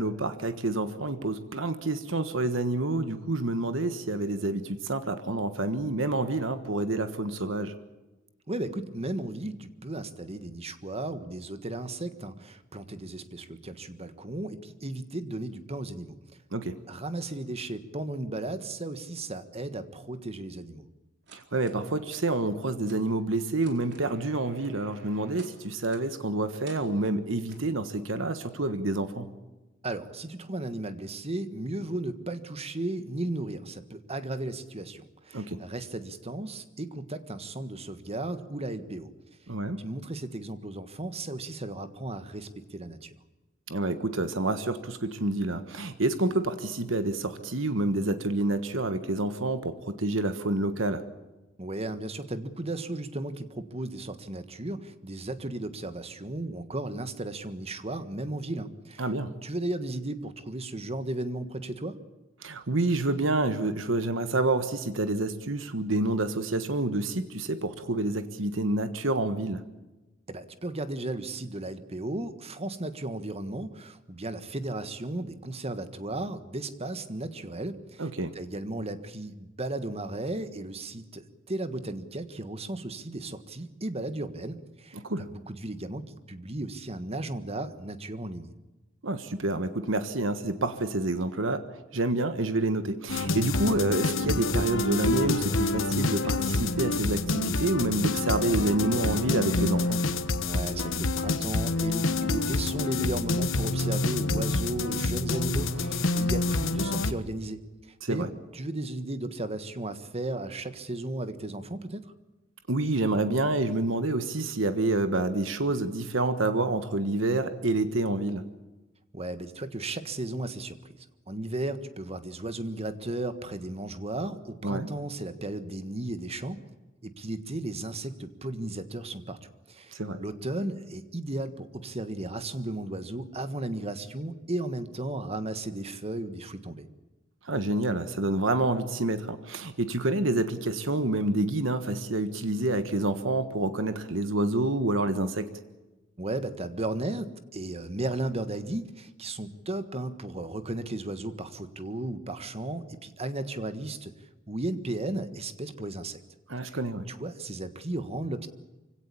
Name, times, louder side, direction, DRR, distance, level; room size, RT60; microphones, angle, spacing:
voice 1, 0.0-7.7 16.5-16.8 21.3-29.3 35.3-35.6 39.5-39.8 43.7-51.0 59.0-59.3 62.4-69.6 78.0-78.3 84.9-85.3 89.0-91.6 91.9-100.0 108.0-108.3 112.7-118.4 124.6-124.9 129.9-130.2 137.4-145.5 156.5-157.0, right 2 dB, 80° right, 10 dB, 1.4 m, -28 dB
voice 2, 8.5-16.2 16.9-20.8 29.8-39.1 39.8-43.1 51.6-59.0 59.4-62.0 70.3-78.1 78.3-85.0 85.3-88.5 100.4-107.6 108.1-112.1 119.1-120.8 121.3-126.6 127.0-129.4 129.7-136.9 146.2-154.1 154.5-156.2 156.6-156.8 157.1-158.5, right 2 dB, 30° right, 11 dB, 1.5 m, -35 dB
sound 1, 21.3-21.8 22.1-22.2 22.8-23.0 23.5-25.6 25.9-26.1 26.6-26.8 27.5-27.7, right 4 dB, 60° right, 4.4 m, -52 dB
sound 2, 93.1-107.1, left 2 dB, 80° left, 1.3 m, -27 dB
24.5 x 17.0 x 8.6 m, 1.1 s
head